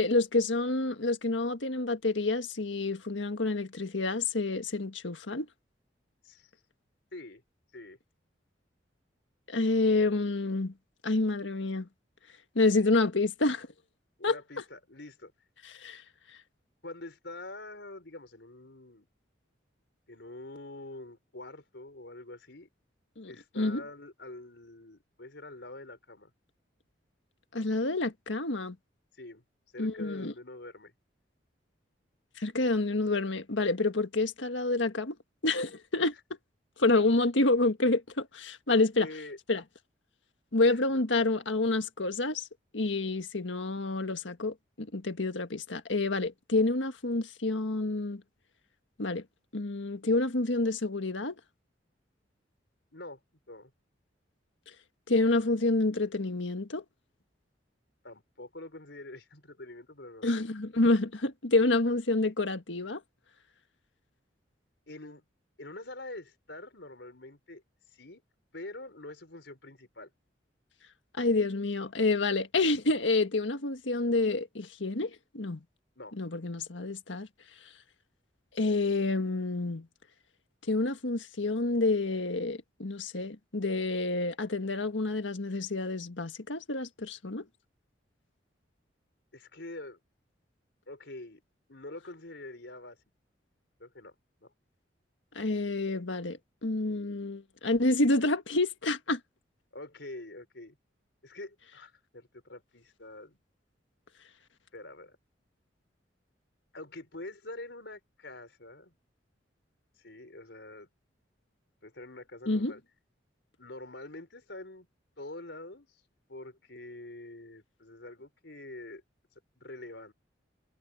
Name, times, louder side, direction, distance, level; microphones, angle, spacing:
voice 1, 0.0-5.5 9.5-10.7 11.0-11.9 12.5-13.7 14.2-14.3 15.8-16.0 23.2-23.8 27.5-28.8 29.8-30.3 32.4-35.2 35.4-36.1 36.8-39.1 39.5-39.6 40.5-42.5 42.7-48.2 49.0-49.2 49.5-51.3 55.1-56.8 60.2-63.0 71.2-75.6 76.2-77.3 78.6-79.9 80.7-87.4 95.3-99.2 112.5-112.7, left 2 dB, 90° left, 1.7 m, -28 dB
voice 2, 7.1-7.4 7.7-8.0 14.2-15.3 16.8-19.1 20.1-22.7 23.3-26.3 29.1-29.4 29.7-30.9 37.2-37.3 39.0-39.4 40.6-41.0 52.9-53.2 53.5-53.7 58.0-60.3 64.9-65.2 65.6-67.6 67.9-68.2 68.5-70.1 76.0-76.2 89.3-90.0 90.9-91.4 91.7-93.0 93.8-94.2 94.4-94.5 99.7-100.8 101.2-103.4 104.7-105.2 106.7-108.9 110.0-110.9 111.8-112.8 113.6-114.9 115.2-115.9 116.3-119.0 119.6-120.1, left 2 dB, 70° left, 5.4 m, -45 dB
head